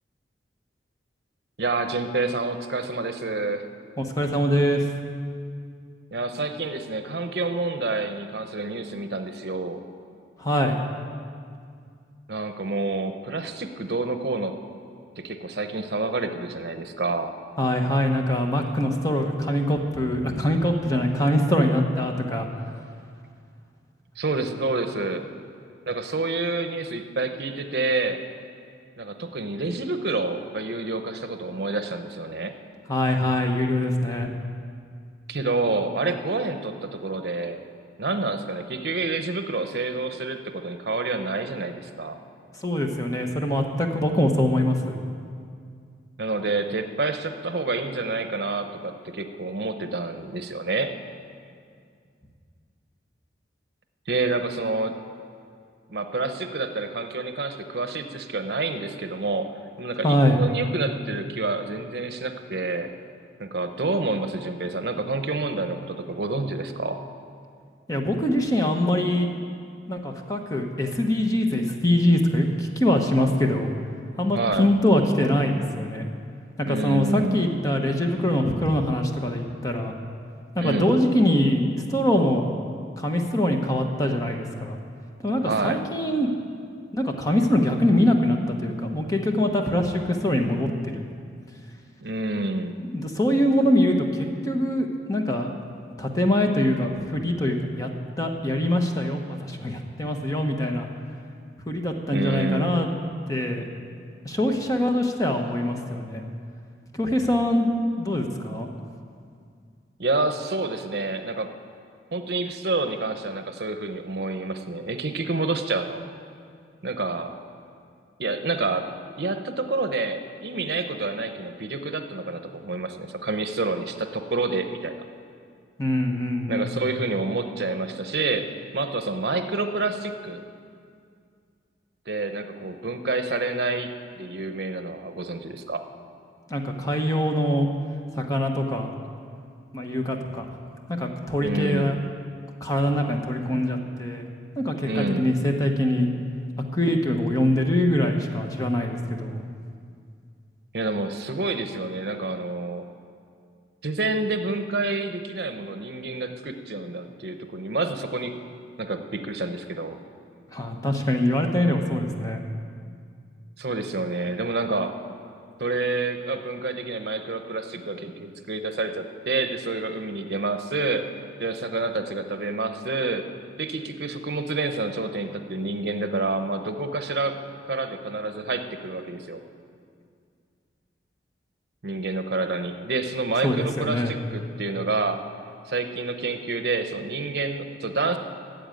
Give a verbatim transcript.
いやー、淳平さんお疲れ様です。お疲れ様です。いやー、最近ですね、環境問題に関するニュース見たんですよ。はい。なんかもう、プラスチックどうのこうのって結構最近騒がれてるじゃないですか。はいはい。なんか、マックのストローが紙コップ、あ、紙コップじゃない、紙ストローになったとか。そうです、そうです。なんかそういうニュースいっぱい聞いてて、なんか特にレジ袋が有料化したことを思い出したんですよね。はいはい、有料ですね。けど、あれごえん取ったところで、何なんですかね、結局レジ袋を製造してるってことに変わりはないじゃないですか。そうですよね。それも全く僕もそう思います。なので、撤廃しちゃった方がいいんじゃないかなとかって結構思ってたんですよね。で、なんかその、まあ、プラスチックだったり環境に関して詳しい知識はないんですけども、でもなんか一向に良はくなってる気は全然しなくて、なんかどう思います順平さん。なんか環境問題のこととかご存知ですか？い。いや、僕自身あんまり、なんか深く エスディージーズ、エスディージーズとか聞きはしますけど、あんまピンはとは来てないですよね。なんい。うかその、さっき言っん。たレジ袋の袋の話とかで言ったら、なんか同うん。時期にストローも紙ストローに変わったじゃないですか。でもなんか最は近、なんか紙ストロー逆に見なくなったというか、もう結局またプラスチックストローに戻ってる。い。うん。でそういうものを見ると結局、なんか建前というか、振りというか、やった、やりましたよ、私もやってますよ、みたいな振りだったうんじゃないかなっん。て、消費者側としては思いますよね。恭平さん、どうですか？いやー、そうですね。なんか、本当にエピソードに関してはなんかそういうふうに思いますね。え、結局戻しちゃうの？なんか、いや、なんか、やったところで意味ないことはないけど、微力だったのかなと思いますね。その紙ストローにしたところで、みたいな。うんうんうなんかそういうふうにん。思っちゃいましたし、まあ、あとはそのマイクロプラスチックってなんかこう分解されないって有名なのはご存知ですか？なんか海洋の魚とか、まあ、イルカとか、なんかう鳥系がん、体の中に取り込んじゃって、なんか結果的うん。に生態系に悪影響が及んでるぐらいしか知らないですけど。いやでもすごいですよね。なんかあの、自然で分解できないものを人間が作っちゃうんだっていうところに、まずそこになんかびっくりしたんですけど、はあ、確かに言われたよりもそうですね。そうですよね。でもなんか、それが分解できないマイクロプラスチックが結局作り出されちゃって、で、それが海に出ます。で、魚たちが食べます。で、結局食物連鎖の頂点に立ってる人間だから、まあ、どこかしらからで必ず入ってくるわけですよ。人間の体に。で、そのマイそうでクロプラスチすよね。ックっていうのが、最近の研究で、その人間の、そう男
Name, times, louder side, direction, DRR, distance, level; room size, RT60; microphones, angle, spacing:
voice 1, 1.6-3.7 6.1-9.8 12.3-14.6 15.2-17.3 24.2-25.2 25.9-28.2 29.0-32.6 35.3-37.6 38.0-42.2 46.2-50.9 54.1-54.9 55.9-59.5 59.8-62.9 63.4-67.0 74.3-74.7 76.6-77.5 80.6-80.9 85.4-85.8 92.0-92.7 102.1-102.9 110.0-111.5 112.1-116.1 116.8-117.3 118.2-118.9 119.2-124.9 126.5-128.5 128.7-130.4 132.1-135.8 141.4-141.9 144.8-145.3 150.7-152.9 153.8-158.3 158.8-160.0 163.6-164.9 165.6-171.0 171.4-173.2 173.6-177.4 177.7-179.4 181.8-185.2 185.7-188.2, right 3 dB, 65° right, 8 dB, 0.8 m, -28 dB
voice 2, 4.0-4.8 10.4-10.8 17.6-22.5 32.9-34.3 42.6-45.0 60.0-60.4 67.9-69.3 69.9-73.7 74.2-76.1 76.6-79.9 80.5-82.5 83.0-84.8 85.2-86.3 86.9-91.1 92.9-95.5 96.0-97.9 98.2-100.9 101.7-102.9 103.3-103.6 104.2-106.2 106.9-107.7 108.0-108.7 125.8-126.7 136.5-137.7 138.1-138.9 139.7-140.4 140.9-142.0 142.6-144.3 144.6-146.1 146.7-149.4 160.5-162.4 183.4-184.1, left 1 dB, 20° left, 3 dB, 1.0 m, -23 dB
13.5 x 7.9 x 9.1 m, 2.2 s
head